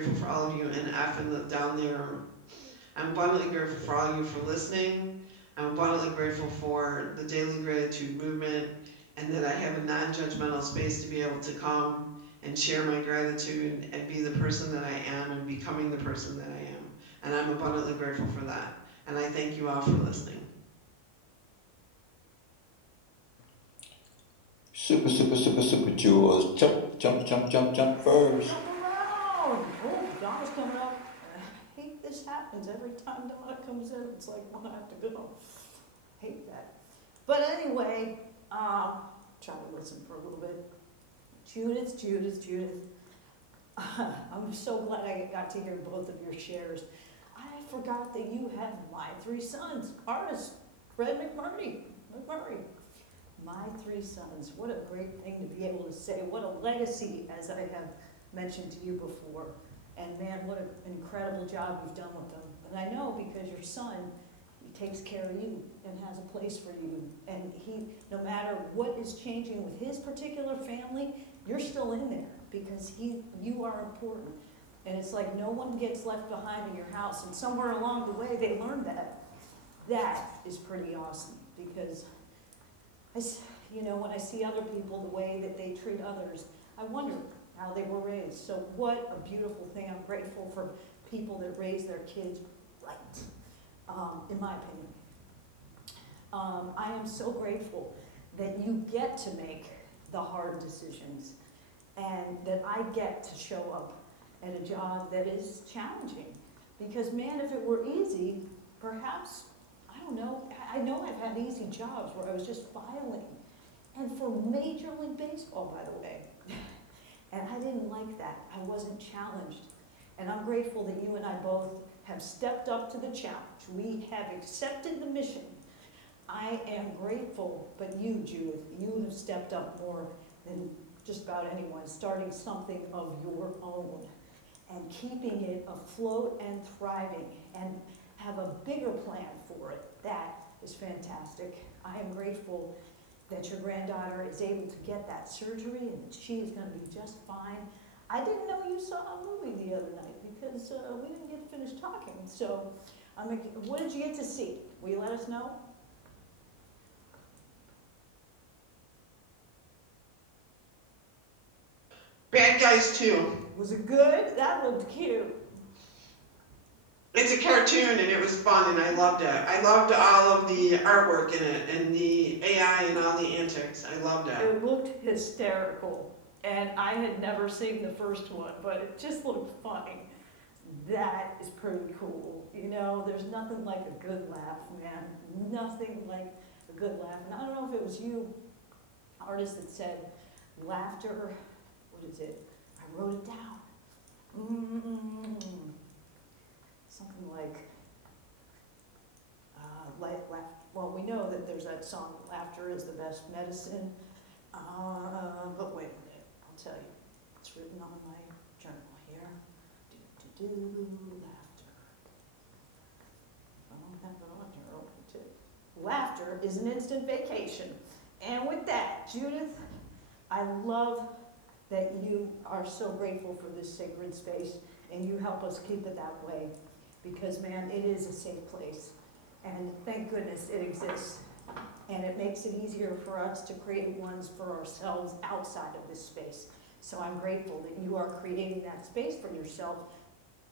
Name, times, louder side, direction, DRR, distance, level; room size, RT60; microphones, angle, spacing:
voice 1, 0.0-2.2 2.5-12.0 12.4-18.7 19.1-20.5 161.9-162.0 162.3-163.3 165.8-166.1 167.1-174.4, right 4 dB, 90° right, -1 dB, 1.4 m, -28 dB
voice 2, 24.7-26.7 27.0-28.5, left 4 dB, 65° left, 3 dB, 0.8 m, -24 dB
voice 3, 27.9-35.8 36.2-38.1 38.5-39.1 39.4-40.5 41.5-43.3 43.8-50.5 51.0-51.7 52.1-52.6 52.9-53.0 53.4-64.1 64.6-82.2 83.1-87.2 87.5-92.4 92.8-94.9 95.6-101.7 102.0-109.5 109.8-130.7 131.0-134.4 134.7-140.3 140.6-155.5 157.1-157.3 163.5-165.7 166.0-166.1 168.4-168.5 168.9-169.0 170.6-170.7 172.9-173.0 174.4-176.1 176.4-188.3 189.2-191.6 191.9-192.3 192.8-193.6 194.3-195.7 196.9-197.8 199.5-200.4 200.7-206.9 207.4-208.3 208.6-209.4 210.0-210.1 210.4-211.5 211.8-211.9 213.7-214.9 215.1-215.2 215.8-221.3 221.7-226.5 226.8-240.0, right 3 dB, 65° right, 3 dB, 0.9 m, -37 dB
3.6 x 3.0 x 4.0 m, 0.88 s
omnidirectional pair, 1.5 m